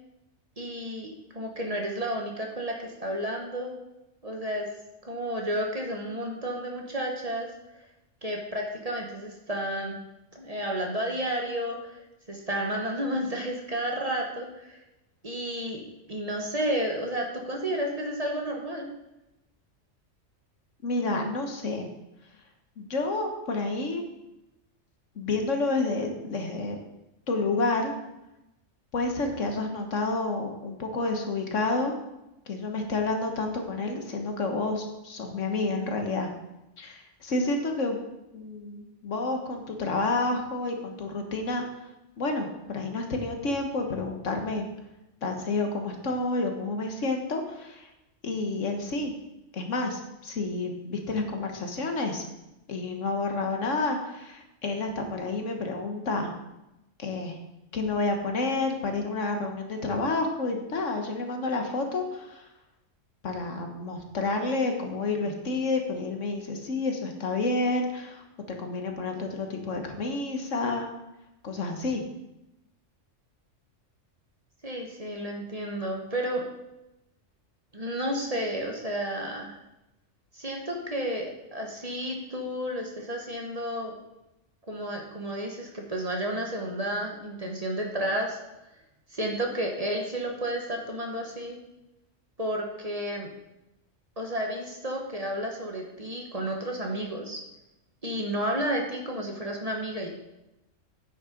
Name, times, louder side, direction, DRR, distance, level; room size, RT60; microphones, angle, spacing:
voice 1, 0.6-3.7 4.2-4.7 5.0-7.5 8.2-10.0 10.3-11.9 12.3-14.8 15.2-15.8 16.1-18.9 74.6-76.5 77.7-79.6 80.3-83.9 84.7-88.4 89.1-91.6 92.4-93.3 94.2-97.4 98.0-100.1, right 1 dB, 30° right, 0 dB, 1.3 m, -31 dB
voice 2, 20.8-21.9 22.8-24.0 25.1-26.8 27.3-27.9 28.9-31.9 32.5-36.3 36.8-38.0 38.3-41.6 42.2-44.6 45.2-47.9 48.2-49.1 49.5-52.2 52.7-56.3 57.0-57.4 57.7-62.5 63.2-70.9 71.4-72.0, left 3 dB, 70° left, 4 dB, 1.6 m, -29 dB
9.3 x 6.5 x 5.1 m, 0.93 s
omnidirectional pair, 1.3 m